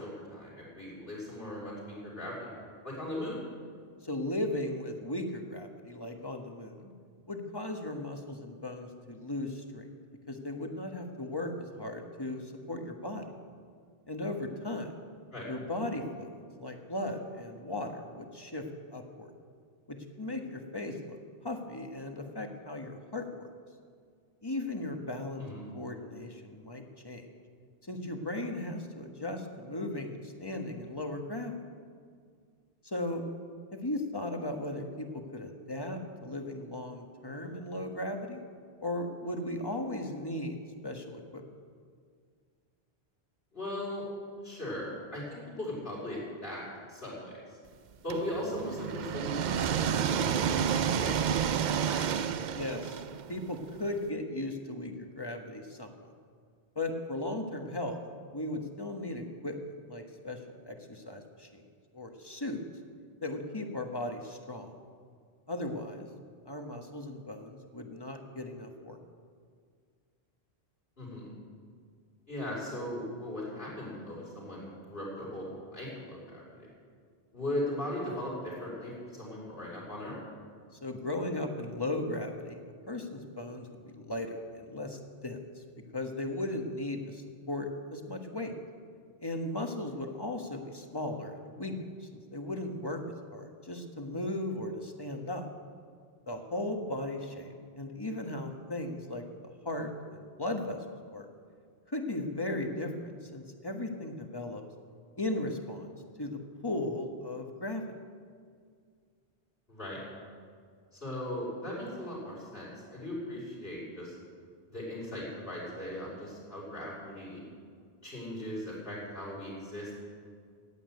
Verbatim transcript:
over time if we live somewhere much weaker gravity, like on the moon. So living with weaker gravity, like on the moon, would cause your muscles and bones to lose strength because they would not have to work as hard to support your body. And over time, Right. your body fluids like blood and water would shift upward, which can make your face look puffy and affect how your heart works. Even your balance and Mm. coordination might change, since your brain has to adjust to moving and standing in lower gravity. So, have you thought about whether people could adapt to living long term in low gravity? Or would we always need special equipment? Well, sure. I think people could probably adapt in some ways. But we also sometimes Yes, people could get used to weaker gravity somewhat. But for long term health, we would still need equipment like special exercise machines or suits that would keep our bodies strong. Otherwise, our muscles and bones would not get enough work. hmm Yeah, so what would happen though if someone grew up their whole life in low gravity? Would the body develop differently from someone growing up on Earth? So, growing up in low gravity, a person's bones would be lighter and less dense because they wouldn't need to support as much weight. And muscles would also be smaller and weaker since they wouldn't work as hard just to move or to stand up. The whole body shape and even how things like the heart and blood vessels work could be very different since everything develops in response to the pull of gravity. Right. So that makes a lot more sense. I do appreciate just the insight you provide today on just how gravity changes affect how we exist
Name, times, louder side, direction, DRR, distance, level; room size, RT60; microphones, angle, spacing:
voice 1, 0.0-2.5 2.8-3.4 15.3-15.5 25.4-25.6 43.5-44.0 44.4-46.6 46.9-47.6 48.0-51.5 51.8-52.0 71.0-71.3 72.3-76.7 77.3-80.1 109.7-110.0 110.9-114.2 114.7-117.4 118.0-119.9, left 1 dB, 70° left, -7 dB, 5.7 m, -38 dB
voice 2, 4.0-6.9 7.3-9.9 10.3-13.2 14.1-14.9 15.5-18.7 18.9-19.3 19.9-21.2 21.4-23.5 24.4-25.4 25.7-27.2 27.8-31.6 32.8-33.2 33.7-38.4 38.8-40.6 40.8-41.4 52.5-53.0 53.3-55.9 56.7-58.0 58.3-60.4 60.7-61.6 61.9-62.6 63.2-64.7 65.5-66.1 66.4-69.0 80.8-82.6 82.9-85.6 85.9-88.5 89.2-91.8 92.0-93.0 93.3-95.4 96.3-100.8 101.1-101.3 101.9-104.6 105.2-105.9 106.2-107.9, left 1 dB, 25° left, 4 dB, 1.4 m, -37 dB
sound 1, 48.1-54.0, right 8 dB, 55° right, 0.6 m, -30 dB
15.0 x 8.6 x 9.4 m, 2.1 s
omnidirectional pair, 1.0 m